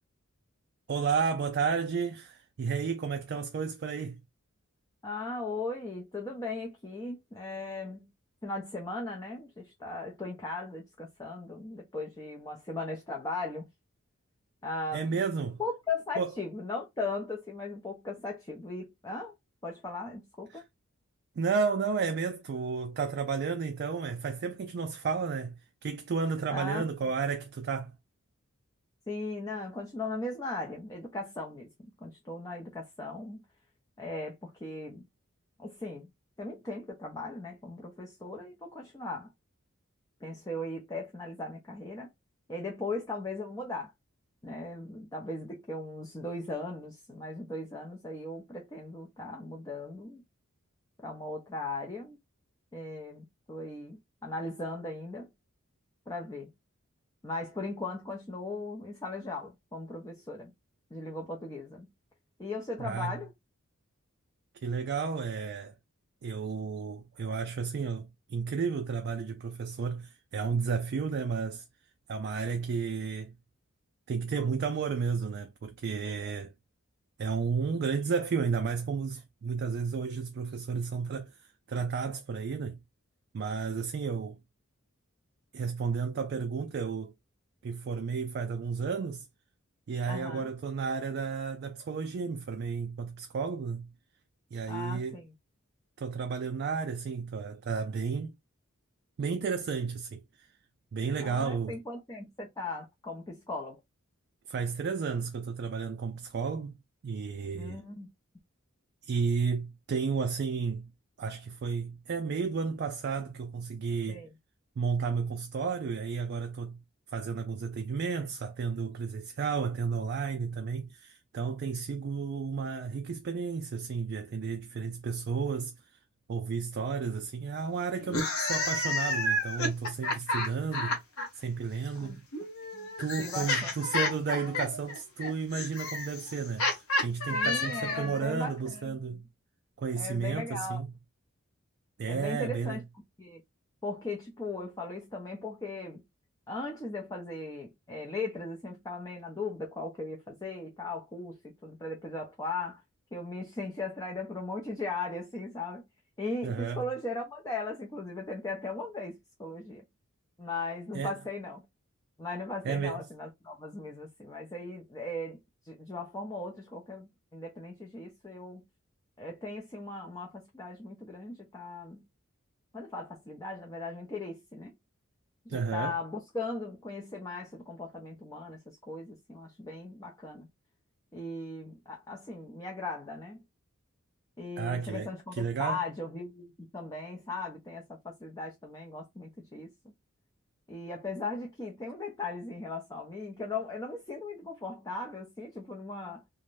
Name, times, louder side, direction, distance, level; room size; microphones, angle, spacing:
voice 1, 0.9-4.2 14.9-15.6 16.2-16.3 20.5-20.6 21.4-27.9 62.8-63.1 64.6-65.7 66.2-71.6 72.1-73.3 74.1-76.5 77.2-81.3 81.7-82.8 83.3-84.4 85.5-87.1 87.6-89.2 89.9-93.9 94.5-95.2 96.0-98.3 99.2-100.2 100.9-101.8 104.5-106.7 107.0-107.8 109.0-110.9 111.2-114.2 114.8-116.8 117.1-125.7 126.3-131.0 131.3-132.2 133.0-139.3 139.8-140.9 142.0-142.8 156.4-156.8 160.9-161.1 162.6-163.0 175.5-175.9 184.6-185.1 185.4-185.8, right 5 dB, 50° right, 0.3 m, -32 dB
voice 2, 5.0-8.1 8.4-13.7 14.6-15.2 15.6-19.3 19.6-20.6 26.5-27.1 29.1-31.7 32.0-33.4 34.0-35.1 35.6-36.1 36.4-39.3 40.2-42.1 42.5-43.9 44.4-50.2 51.0-52.2 52.7-55.3 56.1-56.5 57.2-60.5 60.9-61.9 62.4-63.3 90.1-90.5 94.7-95.3 101.2-103.8 107.5-108.1 114.1-114.3 132.0-132.2 132.7-132.9 133.2-133.7 137.3-139.2 139.9-140.8 142.1-142.8 143.2-143.4 143.8-146.0 146.5-152.8 153.1-155.8 156.2-159.9 160.4-161.6 162.2-165.4 165.6-168.6 169.2-172.1 172.7-174.7 175.5-180.5 181.1-183.4 184.4-189.7 190.7-196.2, left 2 dB, 15° left, 0.5 m, -38 dB
sound 1, 128.0-131.3 132.3-138.2, left 1 dB, 75° left, 0.8 m, -31 dB
2.5 x 2.1 x 3.0 m
head